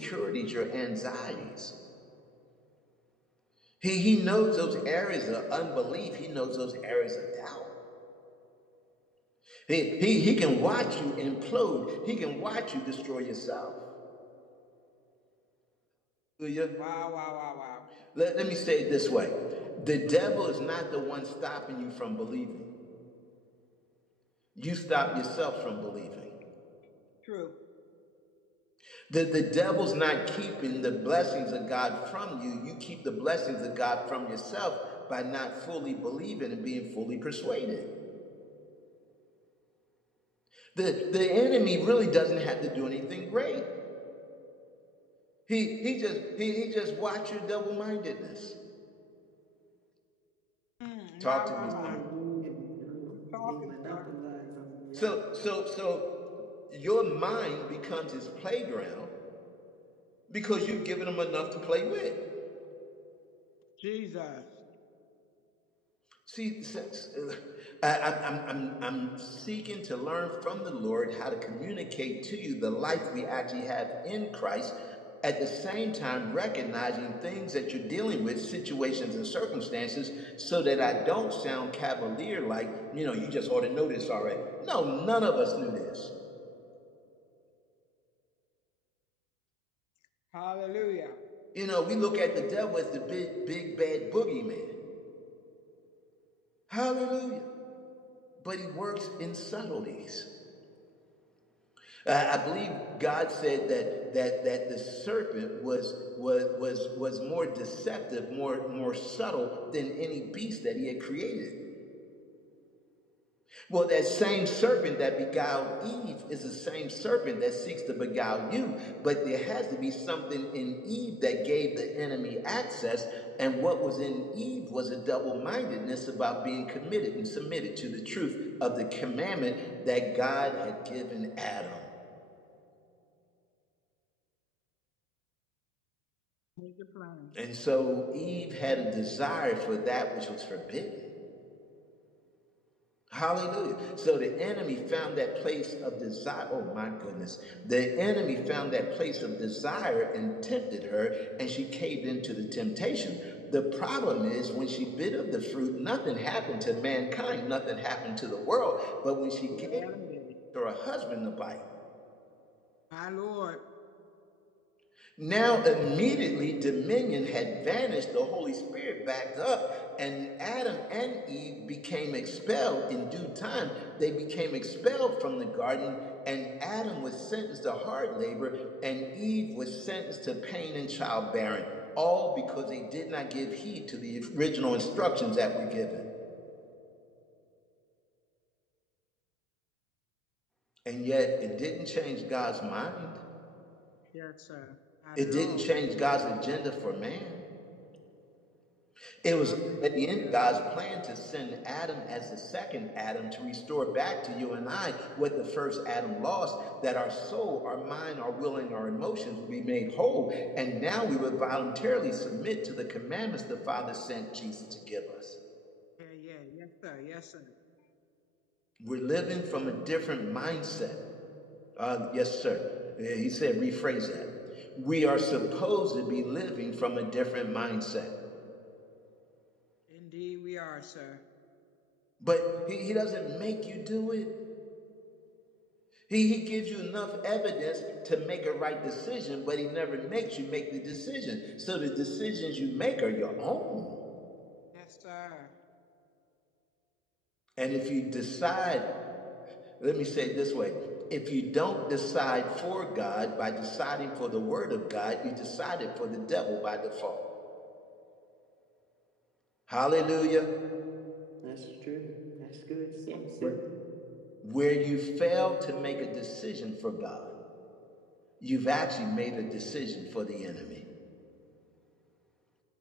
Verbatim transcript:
insecurities, your anxieties. He, he knows those areas of unbelief. He knows those areas of doubt. He, he, he can watch you implode. He can watch you destroy yourself. Wow, wow, wow, wow. Let, let me say it this way. The devil is not the one stopping you from believing. You stop yourself from believing. True. The, the devil's not keeping the blessings of God from you. You keep the blessings of God from yourself by not fully believing and being fully persuaded. The, the enemy really doesn't have to do anything great. He, he just he, he just watch your double-mindedness. Mm, Talk to me. Talking, talking. So, so, so your mind becomes his playground because you've given him enough to play with. Jesus. See, I, I'm, I'm, I'm seeking to learn from the Lord how to communicate to you the life we actually have in Christ, at the same time recognizing things that you're dealing with, situations and circumstances, so that I don't sound cavalier like, you know, you just ought to know this already. No, none of us knew this. Hallelujah. You know, we look at the devil as the big, big, bad boogeyman. Hallelujah. But he works in subtleties. Uh, I believe God said that that that the serpent was was was was more deceptive, more more subtle than any beast that he had created. Well, that same serpent that beguiled Eve is the same serpent that seeks to beguile you. But there has to be something in Eve that gave the enemy access. And what was in Eve was a double-mindedness about being committed and submitted to the truth of the commandment that God had given Adam. And so Eve had a desire for that which was forbidden. Hallelujah. So the enemy found that place of desire. Oh my goodness. The enemy found that place of desire and tempted her, and she caved into the temptation. The problem is when she bit of the fruit, nothing happened to mankind. Nothing happened to the world. But when she gave her husband the bite. My Lord. Now immediately dominion had vanished, the Holy Spirit backed up, and Adam and Eve became expelled in due time. They became expelled from the garden, and Adam was sentenced to hard labor, and Eve was sentenced to pain and childbearing, all because they did not give heed to the original instructions that were given. And yet it didn't change God's mind. Yes, sir. It didn't change God's agenda for man. It was at the end God's plan to send Adam as the second Adam to restore back to you and I what the first Adam lost, that our soul, our mind, our will, and our emotions would be made whole. And now we would voluntarily submit to the commandments the Father sent Jesus to give us. Yeah, yeah, yes, sir, yes, sir. We're living from a different mindset. Uh, yes, sir. He said, rephrase that. We are supposed to be living from a different mindset. Indeed we are, sir. But he, he doesn't make you do it. He, he gives you enough evidence to make a right decision, but he never makes you make the decision. So the decisions you make are your own. Yes, sir. And if you decide, let me say it this way. If you don't decide for God by deciding for the word of God, you decided for the devil by default. Hallelujah. That's true. That's good. Where, where you fail to make a decision for God, you've actually made a decision for the enemy.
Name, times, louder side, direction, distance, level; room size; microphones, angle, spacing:
voice 1, 0.0-1.7 3.8-7.7 9.5-13.7 16.4-16.7 18.1-22.6 24.6-26.2 28.8-37.8 40.5-43.6 45.5-48.5 51.2-51.9 54.9-56.0 56.7-59.1 60.3-62.1 66.3-75.0 75.2-86.1 91.5-94.6 96.7-97.4 98.4-100.3 101.8-111.5 113.5-128.3 128.6-131.8 137.3-140.9 143.1-159.8 160.5-161.6 165.0-176.0 176.3-181.6 182.0-186.0 190.9-193.1 195.2-197.4 199.0-215.4 218.8-220.9 221.8-222.6 223.0-224.3 224.5-228.1 232.2-232.4 232.7-234.3 236.1-244.0 247.6-248.8 249.8-250.7 251.1-257.2 259.7-260.5 263.4-263.5 264.4-267.3 268.4-270.8, equal, ahead, 2.4 m, -31 dB
voice 2, 16.8-17.9 27.2-27.6 50.8-52.0 53.1-54.1 63.8-64.4 90.3-91.2 136.6-137.3 159.5-160.4 162.9-163.6 194.1-194.8 195.0-195.6 199.4-199.8 200.1-200.3 216.0-217.4 229.9-231.2 244.7-245.5, left 14 dB, 45° left, 0.7 m, -40 dB
voice 3, 51.6-53.1 53.4-55.1 261.4-263.6, right 5 dB, 80° right, 3.5 m, -40 dB
27.0 x 17.5 x 5.8 m
supercardioid pair, 115°, 44 cm